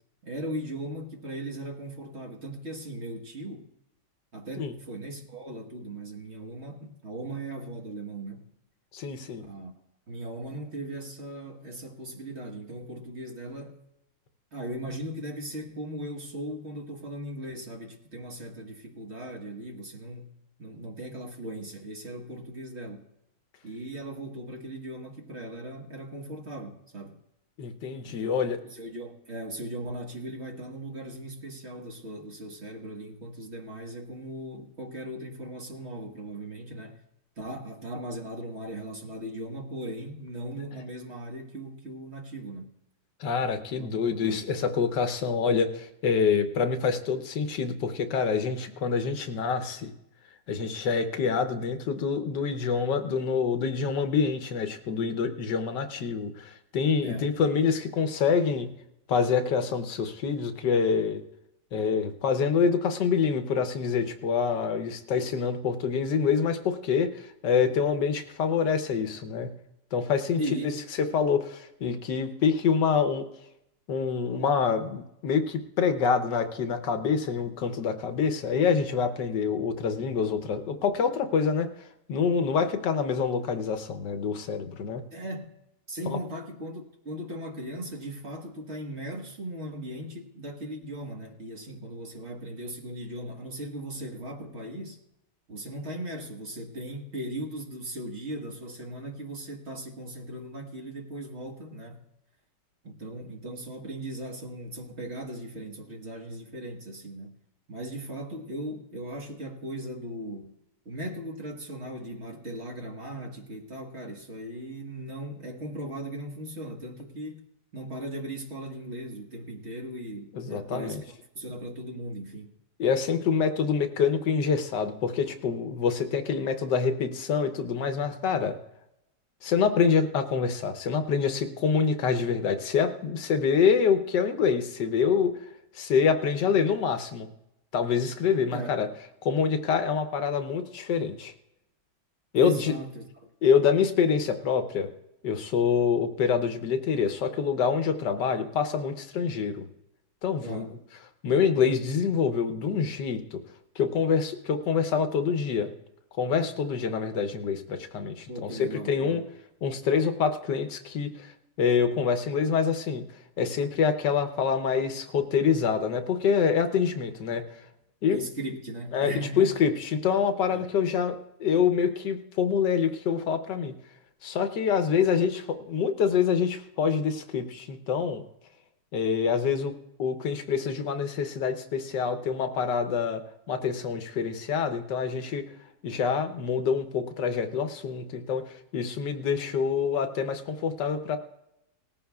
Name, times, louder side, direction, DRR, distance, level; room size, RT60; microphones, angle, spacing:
voice 1, 0.2-3.7 4.3-8.5 9.4-9.7 10.1-13.8 14.5-20.3 20.6-23.1 23.6-27.2 28.0-28.3 28.6-37.0 37.4-42.7 43.7-43.9 44.2-44.5 57.0-57.3 70.4-70.8 85.1-85.5 85.9-95.0 95.5-102.0 102.8-107.3 107.7-110.5 110.8-117.4 117.7-122.5 138.5-138.8 142.3-143.5 150.4-150.7 158.3-159.2 168.1-169.5 170.5-170.7, right 1 dB, 40° right, 1 dB, 1.6 m, -38 dB
voice 2, 8.9-9.5 27.6-28.6 43.2-49.9 50.5-58.7 59.1-61.2 61.7-67.1 67.4-69.5 69.9-70.4 71.1-73.2 73.9-81.7 82.1-85.0 86.1-86.2 120.3-121.0 122.8-128.6 129.4-135.3 135.8-137.3 137.7-138.9 139.2-141.3 142.3-142.7 143.4-144.9 145.2-149.7 150.2-150.7 151.2-153.4 153.8-155.7 156.2-159.2 159.6-161.3 161.6-163.0 163.4-167.4 168.0-168.2 168.9-173.7 174.2-178.2 178.9-179.7 180.0-183.2 183.5-185.4 185.8-191.2, left 6 dB, 75° left, 7 dB, 1.5 m, -26 dB
19.0 x 14.0 x 2.3 m, 0.85 s
omnidirectional pair, 1.9 m